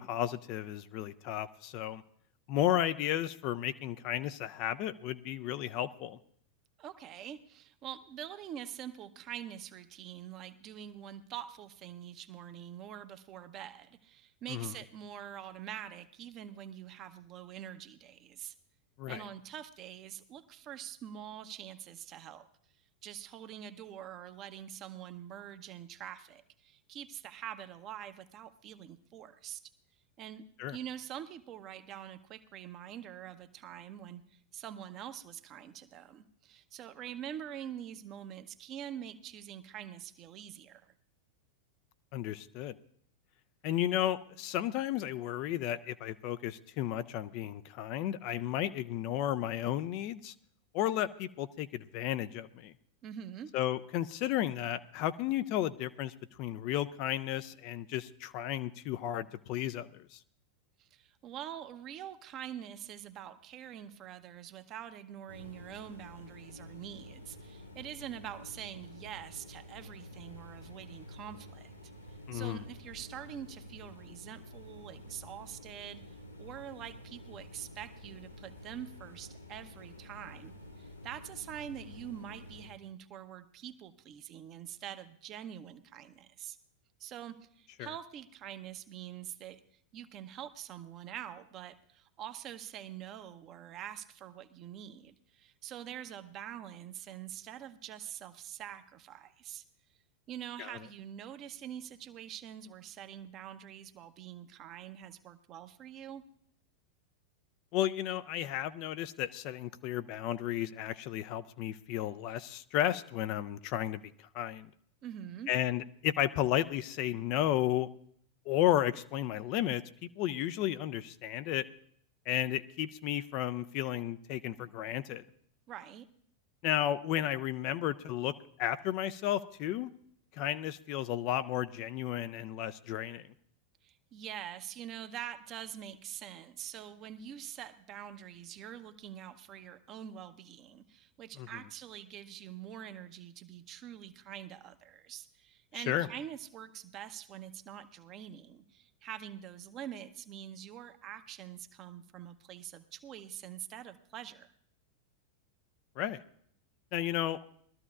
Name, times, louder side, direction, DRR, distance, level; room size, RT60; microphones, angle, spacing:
voice 1, 0.0-2.0 2.5-6.2 14.5-14.7 19.0-19.2 30.6-30.8 42.1-42.7 43.6-50.3 50.7-52.7 53.5-60.2 72.3-72.6 87.8-87.9 100.6-100.7 107.7-114.0 114.3-114.7 115.5-117.9 118.5-121.6 122.3-125.2 126.6-128.3 128.6-129.9 130.3-133.3 141.4-141.5 145.8-146.1 156.0-156.2 156.9-157.4, left 12 dB, 45° left, 12 dB, 0.5 m, -33 dB
voice 2, 6.8-18.5 19.1-22.5 23.0-29.7 30.2-40.9 53.0-53.5 60.8-71.7 72.1-86.6 87.0-89.6 89.9-99.6 100.3-106.2 115.0-115.5 125.7-126.1 133.8-154.5, right 10 dB, 35° right, 10 dB, 0.8 m, -45 dB
sound 1, 65.3-82.7, left 1 dB, 90° left, 2.3 m, -50 dB
21.5 x 13.0 x 2.4 m, 0.65 s
figure-of-eight pair, 90°, 0 cm